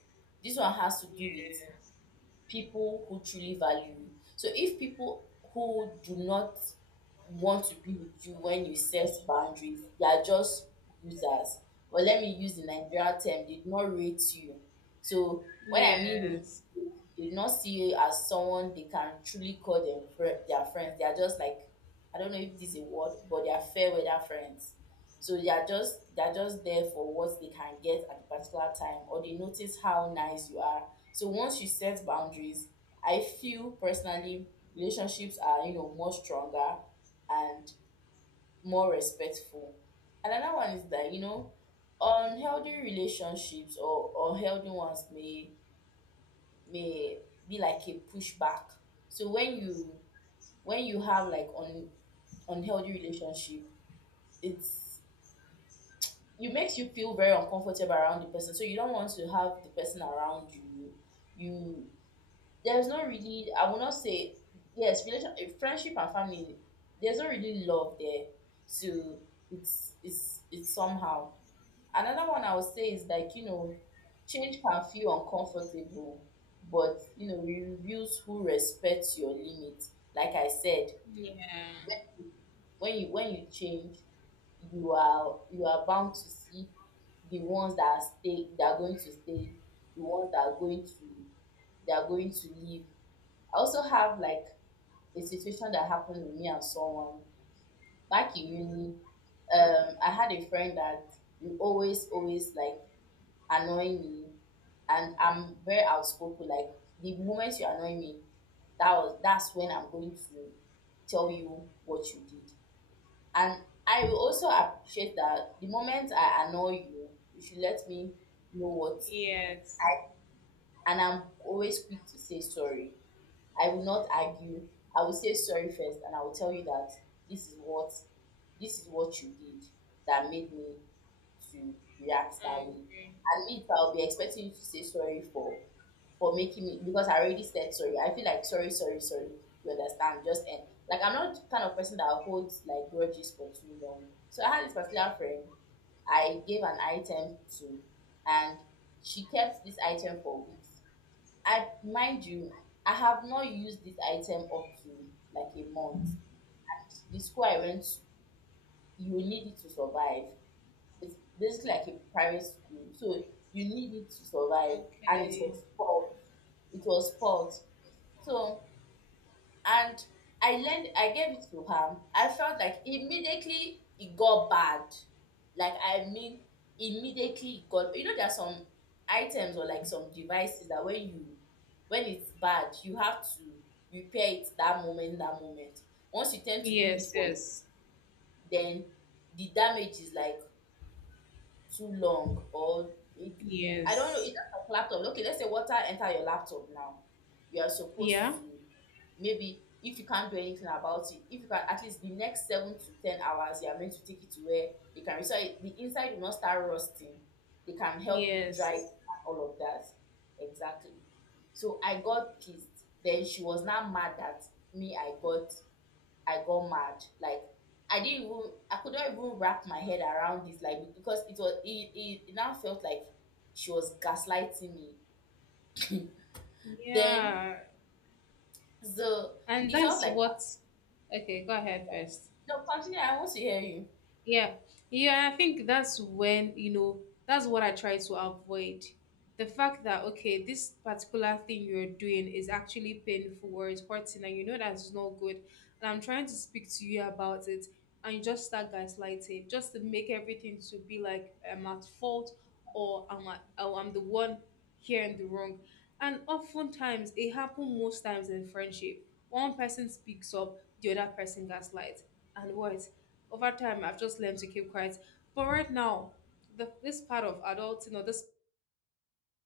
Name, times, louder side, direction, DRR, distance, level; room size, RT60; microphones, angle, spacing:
voice 1, 0.4-1.5 2.5-4.1 4.4-5.1 5.5-6.5 7.3-10.6 11.0-11.6 11.9-14.6 15.0-15.4 15.7-16.3 16.7-16.8 17.2-21.5 22.1-24.5 25.2-30.9 31.1-32.6 33.0-34.4 34.7-36.8 37.3-37.6 38.6-39.7 40.2-41.4 42.0-45.5 46.7-47.2 47.5-48.6 49.1-50.0 50.7-51.8 52.5-53.6 54.4-54.6 56.0-56.1 56.4-60.9 61.4-61.9 62.6-64.3 64.8-66.5 67.0-68.2 68.7-69.2 69.5-69.8 70.0-70.2 70.5-71.3 71.9-73.7 74.3-76.2 76.6-79.7 80.1-80.9 81.9-82.0 82.8-83.9 84.7-86.7 87.3-89.5 90.0-91.2 91.9-92.8 93.5-94.4 95.1-97.2 98.1-98.9 99.5-101.0 101.4-102.7 103.5-104.3 104.9-106.7 107.0-108.2 108.8-110.5 111.1-112.4 113.3-113.6 113.9-117.1 117.3-118.1 118.5-119.1 119.8-120.0 120.9-121.8 122.1-122.9 123.6-124.6 124.9-126.9 127.3-127.9 128.6-129.6 130.1-130.7 131.5-131.7 132.0-132.8 133.2-135.6 136.2-139.4 139.6-140.6 140.9-144.0 144.3-145.4 146.1-147.3 147.6-147.8 148.3-148.6 149.0-150.5 151.4-152.5 152.9-155.0 155.3-155.9 156.9-158.0 159.0-160.2 161.0-161.1 161.4-163.2 163.5-165.5 165.8-166.0 166.7-167.6 168.3-168.6 169.6-170.0 170.4-173.7 174.0-175.0 175.6-176.4 176.8-178.6 179.1-181.3 181.9-183.6 183.9-185.7 186.1-187.3 188.5-188.8 189.3-190.3 191.7-192.9 193.2-193.3 193.9-196.9 197.5-198.1 198.4-198.5 199.2-199.5 199.8-202.8 203.0-204.7 205.0-207.1 207.8-208.8 209.1-209.8 210.4-210.9 211.6-212.6 213.0-214.3 214.7-215.5 216.3-217.0 217.2-217.4 217.9-223.0 223.6-224.9 225.8-226.0 226.6-227.3 228.8-229.3 229.8-230.1 231.9-232.0 232.5-233.8, left 2 dB, 10° left, 5 dB, 0.4 m, -32 dB
voice 2, 1.1-1.8 8.3-8.4 11.2-11.3 15.1-15.2 15.7-16.4 19.0-19.1 81.1-81.9 89.3-89.5 114.0-114.1 119.1-119.6 132.4-133.1 155.9-156.2 157.1-157.2 164.7-164.8 165.1-165.5 168.2-168.3 186.6-187.6 192.2-192.4 193.4-193.9 198.0-198.4 208.1-208.6 226.6-227.6 229.5-230.3 231.1-232.2 234.3-234.5 234.9-237.0 237.3-238.9 239.4-245.4 245.8-247.6 248.0-252.2 252.7-254.4 254.8-255.5 256.0-258.9 259.3-260.5 260.8-261.9 262.4-262.8 263.3-264.9 265.4-266.1 266.5-268.2, left 10 dB, 90° left, 11 dB, 0.6 m, -34 dB
3.9 x 3.1 x 2.2 m, 0.41 s
cardioid pair, 135°, 40 cm